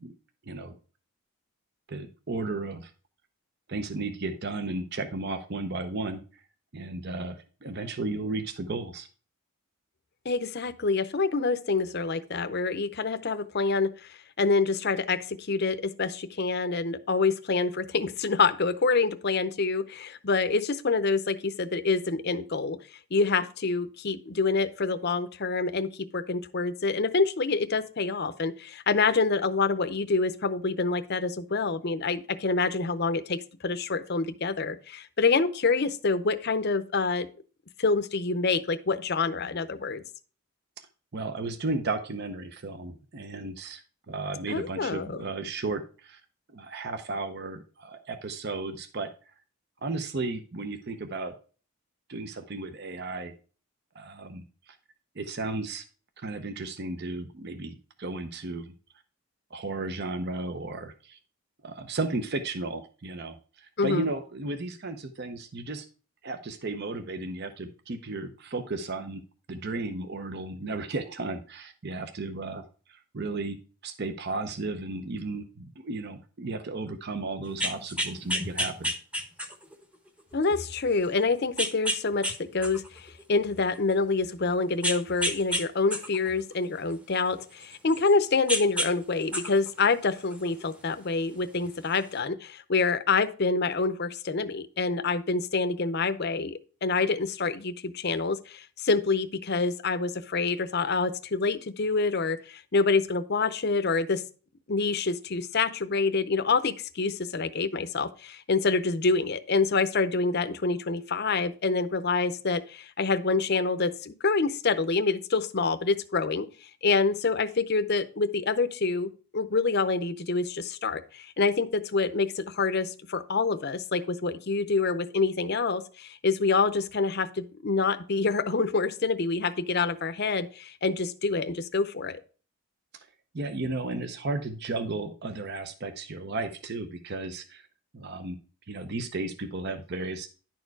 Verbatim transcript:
you know, the order of things that need to get done and check them off one by one. And uh, eventually you'll reach the goals. Exactly. I feel like most things are like that, where you kind of have to have a plan and then just try to execute it as best you can and always plan for things to not go according to plan too. But it's just one of those, like you said, that is an end goal. You have to keep doing it for the long term and keep working towards it. And eventually it, it does pay off. And I imagine that a lot of what you do has probably been like that as well. I mean, I, I can imagine how long it takes to put a short film together. But I am curious though, what kind of uh, films do you make? Like what genre, in other words? Well, I was doing documentary film and uh, made a bunch of Oh, uh, short uh, half hour uh, episodes. But honestly, when you think about doing something with A I, um, it sounds kind of interesting to maybe go into a horror genre or uh, something fictional, you know. But, you hmm know, with these kinds of things, you just have to stay motivated and you have to keep your focus on the dream or it'll never get done. You have to uh, really stay positive and even, you know, you have to overcome all those obstacles to make it happen. Well, that's true. And I think that there's so much that goes into that mentally as well and getting over, you know, your own fears and your own doubts and kind of standing in your own way because I've definitely felt that way with things that I've done where I've been my own worst enemy and I've been standing in my way and I didn't start YouTube channels simply because I was afraid or thought, oh, it's too late to do it or nobody's going to watch it or this niche is too saturated, you know, all the excuses that I gave myself instead of just doing it. And so I started doing that in twenty twenty-five and then realized that I had one channel that's growing steadily. I mean, it's still small, but it's growing. And so I figured that with the other two, really all I need to do is just start. And I think that's what makes it hardest for all of us, like with what you do or with anything else, is we all just kind of have to not be our own worst enemy. We have to get out of our head and just do it and just go for it. Yeah, you know, and it's hard to juggle other aspects of your life too, because, um, you know, these days people have various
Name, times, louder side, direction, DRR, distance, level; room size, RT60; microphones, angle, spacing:
voice 1, 1.9-2.9 3.7-6.4 6.7-9.1 40.8-40.9 41.1-46.2 46.5-49.3 49.8-51.3 52.1-53.3 53.9-54.8 55.2-55.8 56.2-58.7 59.5-61.2 61.6-65.9 66.2-69.2 69.5-73.6 73.8-78.9 132.9-133.1 133.3-137.7 137.9-138.4 138.7-140.3, right 2 dB, 45° right, 8 dB, 0.7 m, -34 dB
voice 2, 10.2-22.8 23.1-37.3 37.8-40.0 44.5-45.2 63.8-64.1 80.3-104.2 104.7-116.5 116.8-132.2, left 4 dB, 45° left, 12 dB, 0.6 m, -27 dB
sound 1, 77.4-79.7 80.3-80.4 81.6-82.4 82.6-83.9 84.8-85.6 85.9-88.1 88.5-88.9 89.2-90.6 91.6-91.7, equal, 5° right, 0.9 m, -30 dB
10.5 x 4.5 x 4.6 m, 0.37 s
head